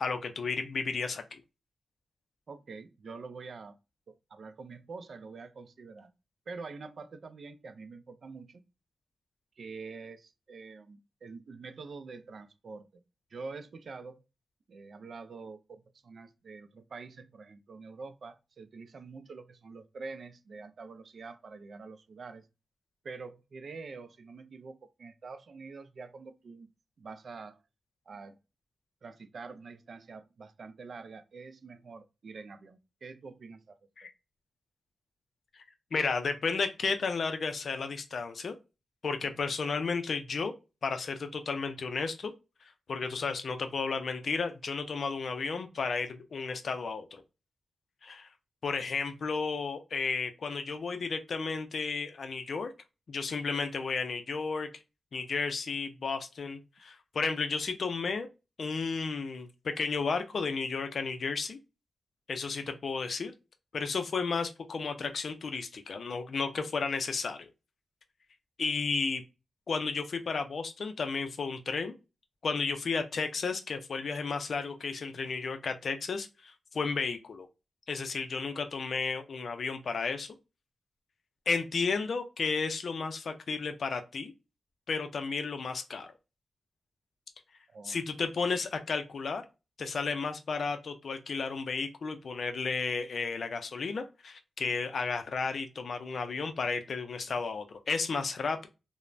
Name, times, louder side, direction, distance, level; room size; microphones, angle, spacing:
voice 1, 0.0-1.4 34.0-34.1 35.5-35.6 35.9-38.5 39.0-40.5 40.8-42.3 42.9-47.2 48.0-48.3 48.6-52.7 53.1-54.7 55.1-58.3 58.6-61.6 62.3-63.3 63.7-67.5 68.6-69.2 69.7-71.9 72.4-77.5 77.9-80.3 81.5-84.3 84.9-86.1 87.8-89.4 89.8-98.7, left 4 dB, 65° left, 0.4 m, -33 dB
voice 2, 2.5-3.8 4.1-6.1 6.5-8.6 9.6-13.0 13.3-14.2 14.7-22.5 23.0-26.7 27.0-27.6 28.1-28.4 29.0-34.1 87.7-88.1, right 4 dB, 60° right, 0.3 m, -46 dB
2.4 x 2.0 x 3.1 m
wide cardioid pair, 105°, 0 cm